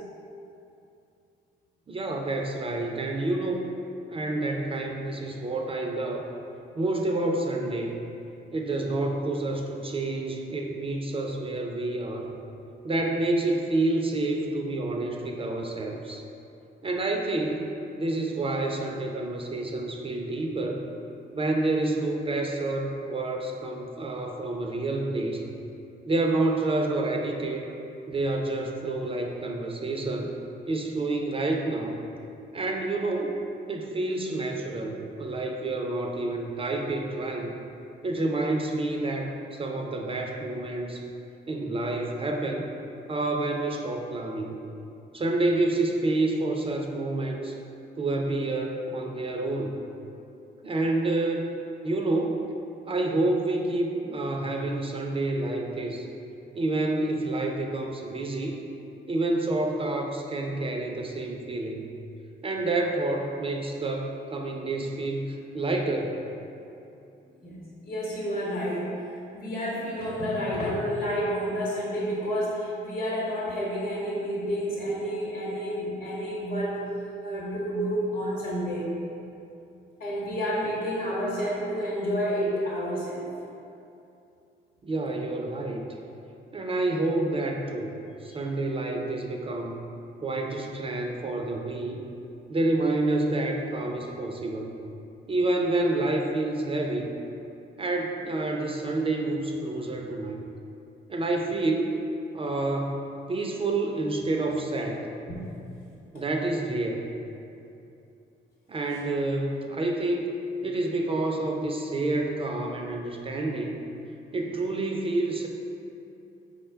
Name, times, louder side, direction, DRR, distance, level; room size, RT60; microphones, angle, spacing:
voice 1, 1.9-3.7 4.1-6.3 6.8-8.1 8.5-12.3 12.8-16.2 16.8-20.9 21.4-25.4 26.1-27.6 28.1-30.3 30.7-32.0 32.5-33.4 33.7-37.5 38.0-41.0 41.5-42.7 43.1-44.5 45.1-47.5 48.0-49.8 50.6-51.6 51.8-52.4 52.8-56.1 56.6-58.6 59.1-62.0 62.4-66.2 84.8-85.8 86.5-87.9 88.2-89.8 90.2-92.0 92.5-94.7 95.3-97.1 97.8-100.5 101.1-102.0 102.3-103.0 103.3-105.0 106.1-107.1 108.7-110.3 110.6-113.8 114.3-115.5, right 2 dB, 30° right, 1 dB, 0.4 m, -28 dB
voice 2, 67.4-68.9 69.3-76.8 77.2-78.9 80.0-83.3 88.3-88.4 105.3-105.5 106.1-106.2, equal, 45° left, -6 dB, 0.9 m, -30 dB
4.8 x 2.1 x 4.4 m, 2.7 s
cardioid pair, 90°, 20 cm